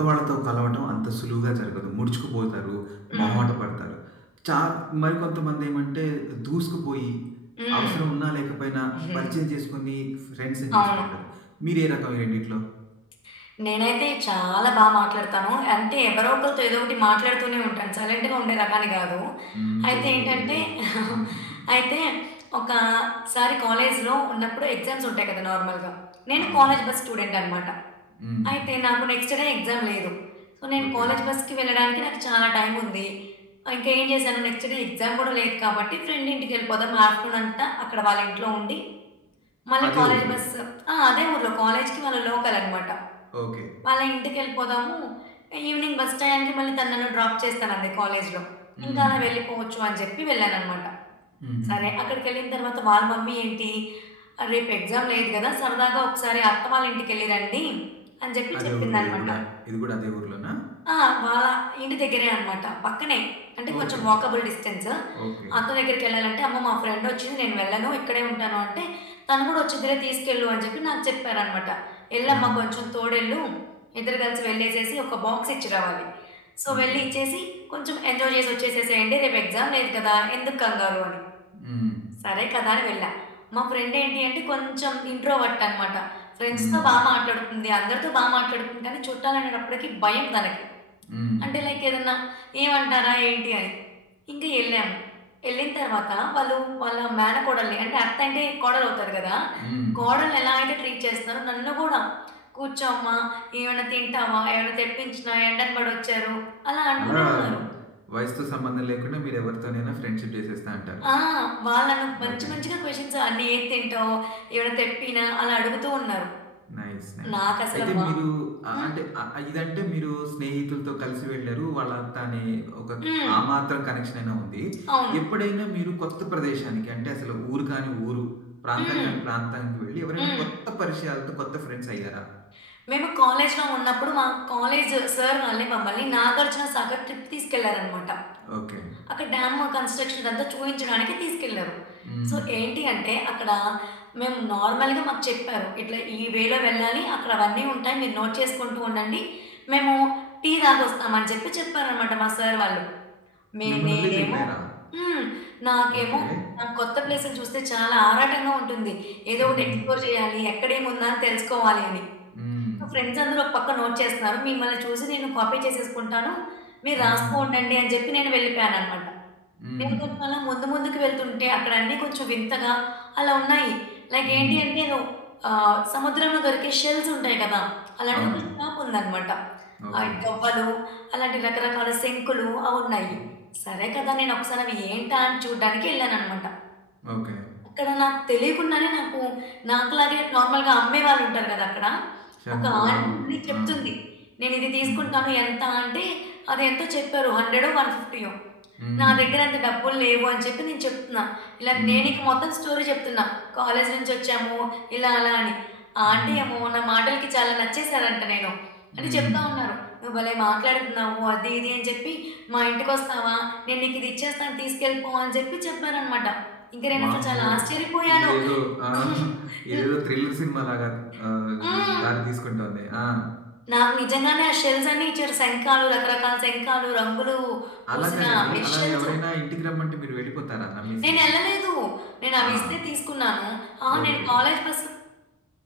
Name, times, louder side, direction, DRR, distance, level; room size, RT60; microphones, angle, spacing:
voice 1, 0.0-4.0 4.4-7.2 7.7-11.0 11.6-12.6 19.5-20.0 20.3-20.6 21.1-21.5 26.4-26.7 28.2-28.6 30.8-31.1 39.8-40.4 43.3-43.7 48.8-49.2 51.4-51.8 58.5-59.4 59.7-60.6 63.7-64.1 65.1-65.6 72.2-72.6 76.7-77.0 81.5-82.1 86.5-86.9 91.0-91.5 99.5-100.0 107.0-107.6 108.1-111.1 112.2-112.6 116.7-117.3 117.7-128.3 128.6-132.2 138.5-138.9 142.0-142.5 153.6-154.7 155.9-156.4 157.0-157.2 159.4-159.9 162.3-162.9 167.0-167.4 169.6-170.1 174.3-174.7 178.1-178.5 179.8-180.2 183.1-183.3 187.0-187.5 192.4-193.8 194.8-195.1 198.8-199.3 201.7-202.1 206.0-206.4 208.9-209.5 216.9-217.6 218.1-223.3 227.9-231.2 232.4-232.8 233.9-234.3, right 1 dB, 65° right, 3 dB, 1.2 m, -28 dB
voice 2, 3.1-3.5 7.6-8.0 9.0-9.3 10.7-11.1 13.2-25.9 26.3-27.7 28.4-30.1 30.6-33.3 33.6-38.8 39.7-43.0 43.8-45.1 45.5-48.4 48.8-50.8 51.7-57.8 58.2-59.4 60.9-63.3 63.6-71.8 72.1-73.6 73.9-76.4 76.6-81.2 82.2-83.1 83.5-90.5 91.4-93.7 94.3-95.0 95.4-99.7 99.9-102.1 102.5-107.6 111.0-116.3 117.2-118.1 118.7-118.9 123.0-123.4 124.9-125.2 128.8-129.1 130.2-130.5 132.5-138.2 139.1-141.9 142.3-152.8 153.5-154.5 154.9-156.2 156.6-162.0 162.8-166.4 166.8-169.0 169.8-175.1 175.4-177.7 178.0-179.4 179.9-183.2 183.6-186.5 187.8-192.0 192.5-193.9 194.4-198.4 199.0-208.5 208.9-209.7 210.0-216.4 216.7-218.6 218.9-219.8 221.6-222.1 223.7-229.1 231.0-234.9, left 2 dB, 25° left, 0 dB, 1.5 m, -24 dB
13.0 x 7.8 x 2.3 m, 1.0 s
head